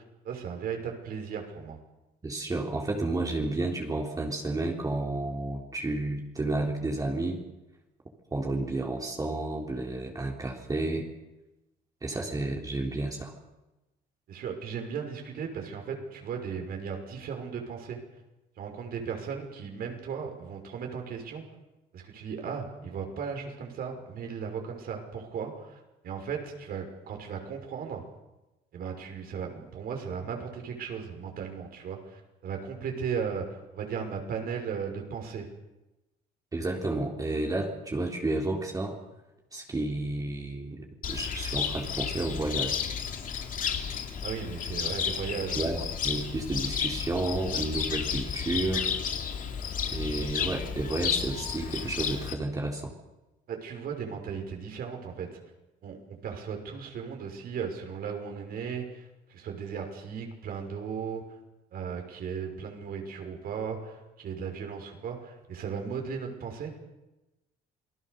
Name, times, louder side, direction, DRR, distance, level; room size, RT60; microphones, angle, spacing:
voice 1, 0.0-1.8 14.3-18.0 18.6-21.4 21.9-28.0 28.7-35.5 44.2-45.7 53.5-55.4 55.8-61.2 61.7-66.8, right 6 dB, 60° right, 3 dB, 6.3 m, -36 dB
voice 2, 2.2-7.4 8.3-11.1 12.0-13.3 36.5-39.0 39.5-42.8 45.6-48.9 49.9-52.9, right 2 dB, 20° right, 0 dB, 3.7 m, -31 dB
Cricket, 41.0-52.3, left 7 dB, 55° left, 2.6 m, -32 dB
28.5 x 19.0 x 6.9 m, 1.0 s
cardioid pair, 110°, 17 cm